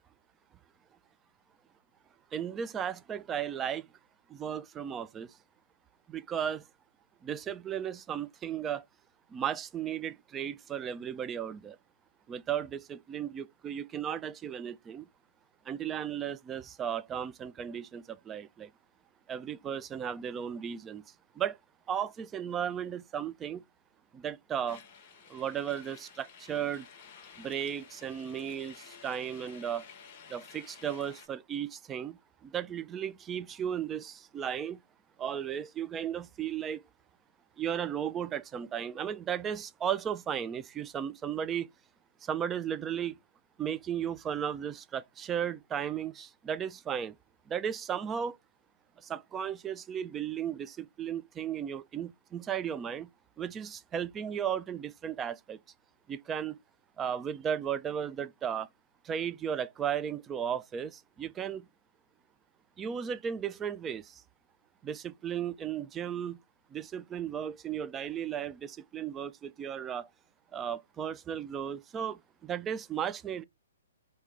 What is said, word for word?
In this aspect, I like work from office because discipline is something uh, much needed trait for everybody out there. Without discipline, you c- you cannot achieve anything until and unless this uh, terms and conditions applied. Like every person have their own reasons, but office environment is something that uh, whatever the structured breaks and meals time and uh, the fixed hours for each thing that literally keeps you in this line always. You kind of feel like you're a robot at some time. I mean, that is also fine if you some somebody somebody is literally making you fun of the structured timings. That is fine. That is somehow subconsciously building discipline thing in your in, inside your mind, which is helping you out in different aspects. You can uh, with that whatever that uh, trait you're acquiring through office, you can use it in different ways. Discipline in gym, discipline works in your daily life, discipline works with your uh, uh, personal growth, so that is much needed.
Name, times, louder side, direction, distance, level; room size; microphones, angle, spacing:
voice 1, 2.3-3.9 4.3-5.4 6.1-6.6 7.2-8.8 9.3-11.8 12.3-15.1 15.7-18.7 19.3-21.0 21.4-21.6 21.9-23.6 24.1-24.8 25.3-26.9 27.4-29.8 30.3-34.8 35.2-36.8 37.6-41.7 42.2-43.1 43.6-47.1 47.5-48.4 49.0-53.1 53.4-55.6 56.1-56.6 57.0-58.7 59.0-61.7 62.8-64.2 64.8-66.4 66.7-70.1 70.5-73.4, right 8 dB, 15° right, 0.3 m, -35 dB
sound 1, 24.7-31.3, left 7 dB, 35° left, 0.9 m, -53 dB
3.0 x 2.7 x 3.3 m
figure-of-eight pair, 125°, 0 cm